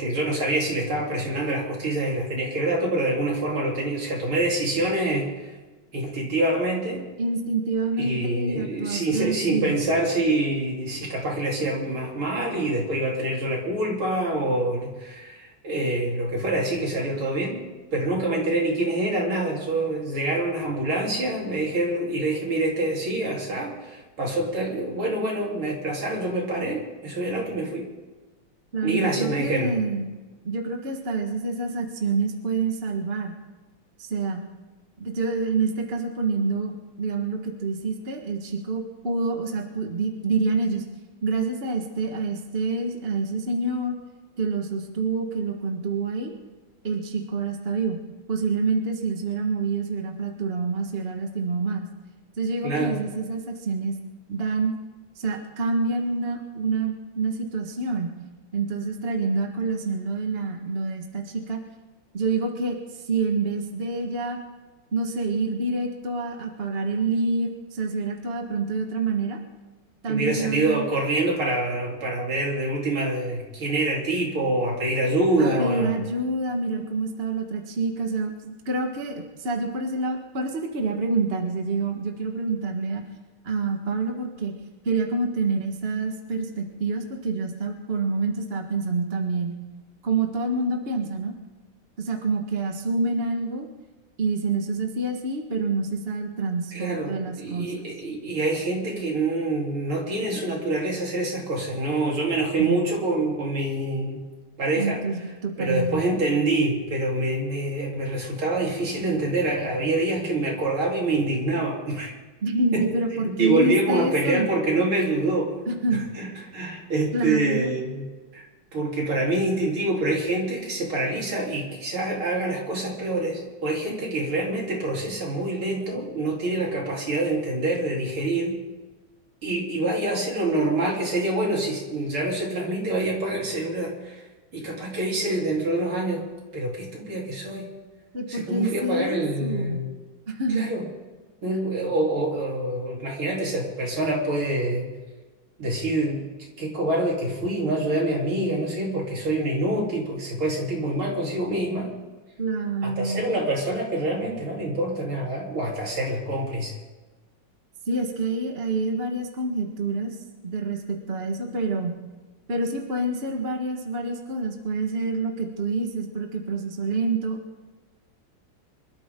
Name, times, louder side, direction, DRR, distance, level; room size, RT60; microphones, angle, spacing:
voice 1, 0.0-5.5 5.9-7.1 8.0-17.6 17.9-27.9 28.8-29.7 52.6-52.9 70.1-75.9 96.7-97.1 97.4-104.2 104.6-105.0 105.6-112.1 112.7-112.8 113.3-115.5 115.9-118.1 118.3-118.4 118.7-128.6 129.4-134.2 134.5-136.2 136.5-137.7 138.3-139.9 140.5-140.8 141.4-144.9 145.6-146.2 146.6-151.9 152.8-156.7, right 2 dB, 70° right, -2 dB, 4.7 m, -26 dB
voice 2, 7.2-9.8 28.7-30.1 30.4-33.4 34.0-34.4 35.0-40.8 41.2-43.9 44.4-46.3 46.8-48.0 48.3-51.9 52.4-54.0 54.3-54.7 55.2-58.1 58.5-61.6 62.1-64.4 64.9-69.4 70.0-70.9 75.4-83.0 83.4-84.5 84.9-89.6 90.0-91.3 92.0-93.7 94.2-97.7 102.6-102.9 104.8-106.0 112.4-114.5 115.7-116.0 117.1-117.7 138.1-139.8 140.3-140.7 152.4-153.3 157.9-162.0 162.5-167.4, right 3 dB, 30° right, 2 dB, 1.8 m, -27 dB
26.0 x 13.5 x 3.8 m, 1.3 s
omnidirectional pair, 2.4 m